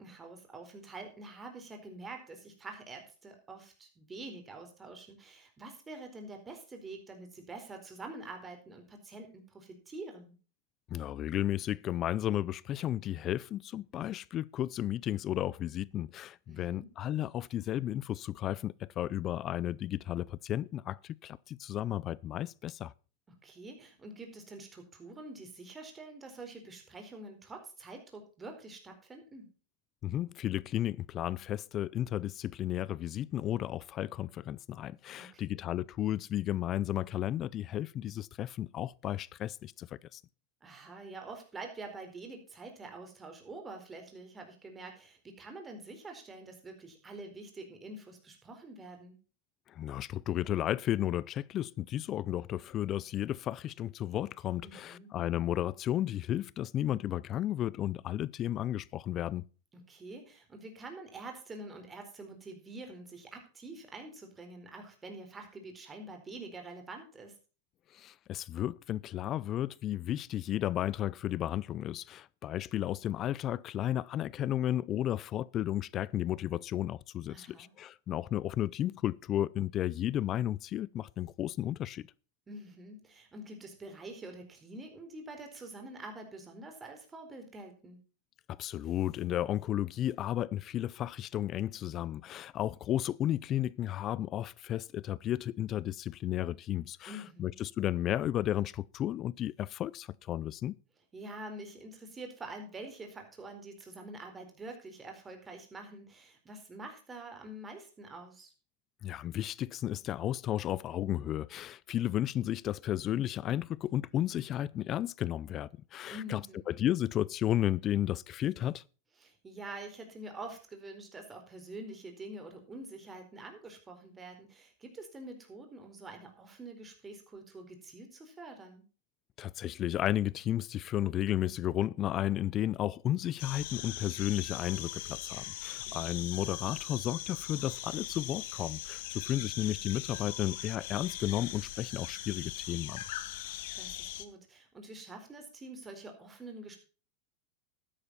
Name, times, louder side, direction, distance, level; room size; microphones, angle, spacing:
voice 1, 0.0-10.3 16.5-16.9 23.3-29.5 35.2-35.6 40.6-49.2 54.6-55.1 59.7-67.3 77.3-77.7 82.5-88.0 97.1-97.5 101.1-108.5 116.1-116.7 119.2-128.8 135.9-136.3 143.7-146.8, right 2 dB, 20° right, 4.3 m, -46 dB
voice 2, 10.9-22.9 30.0-40.2 49.7-59.5 67.9-82.1 88.5-100.7 109.0-116.4 116.7-118.8 129.4-143.0, left 12 dB, 35° left, 0.5 m, -33 dB
sound 1, 133.4-144.2, left 14 dB, 65° left, 1.3 m, -40 dB
12.5 x 10.0 x 4.2 m
supercardioid pair, 125°, 0 cm